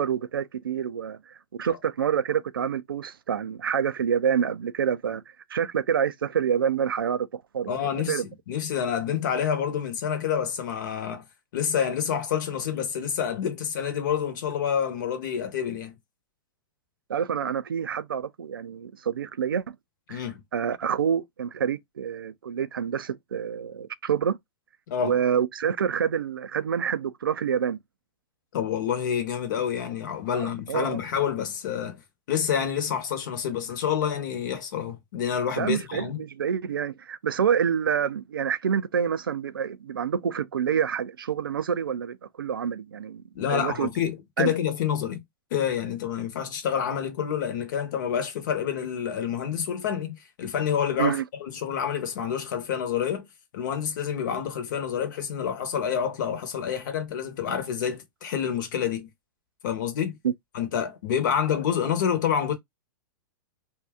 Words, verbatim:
وبتات كتير و... وشفتك مره كده كنت عامل بوست عن حاجه في اليابان قبل كده، فشكلك كده عايز تسافر اليابان منحه يا تخرج اه كده. نفسي نفسي انا قدمت عليها برضو من سنه كده، بس ما لسه يعني لسه ما حصلش نصيب، بس لسه قدمت السنه دي برضو، وان شاء الله بقى المره دي اتقبل يعني. عارف انا انا في حد اعرفه يعني صديق ليا، امم آه، اخوه كان خريج آه، كليه هندسه آه، شبرا، اه و- وسافر خد ال... خد منحه دكتوراه في اليابان. طب والله جامد قوي يعني، عقبالنا اه فعلا اه بحاول، بس آه، لسه يعني لسه ما حصلش نصيب، بس ان شاء الله يعني يحصل اهو، دينا الواحد لا مش بيسعى بعيد يعني. مش بعيد يعني. بس هو ال... يعني احكي لي انت تاني، مثلا بيبقى بيبقى عندكم في الكليه حاجة شغل نظري ولا بيبقى كله عملي؟ يعني لا انت لا، دلوقتي هو قلت لي في كده امتحان. كده في نظري. آه، يعني انت ما ينفعش تشتغل عملي كله، لان كده انت ما بقاش في فرق بين ال- المهندس والفني. الفني هو اللي بيعرف مم. يشتغل الشغل العملي بس ما عندوش خلفيه نظريه. المهندس لازم يبقى عنده خلفيه نظريه، بحيث ان لو حصل اي عطله او حصل اي حاجه انت لازم تبقى عارف ازاي تحل المشكله دي. فاهم قصدي؟ انت بيبقى عندك جزء نظري، وطبعا جزء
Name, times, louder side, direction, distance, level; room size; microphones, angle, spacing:
voice 1, 0.0-5.2 5.5-7.7 8.1-8.3 17.1-19.8 20.1-20.2 20.5-24.4 25.0-27.8 30.3-31.0 35.6-43.2 43.5-43.9 44.4-44.5 51.0-51.2 60.2-60.3, right 8 dB, 85° right, 0.4 m, -27 dB
voice 2, 7.7-11.2 11.5-15.9 20.1-20.4 24.9-25.2 28.5-32.0 32.3-36.2 43.3-45.2 45.5-53.2 53.5-59.1 59.6-60.2 60.5-62.5, left 8 dB, 60° left, 1.0 m, -28 dB
2.7 x 2.3 x 3.5 m
hypercardioid pair, 105°, 11 cm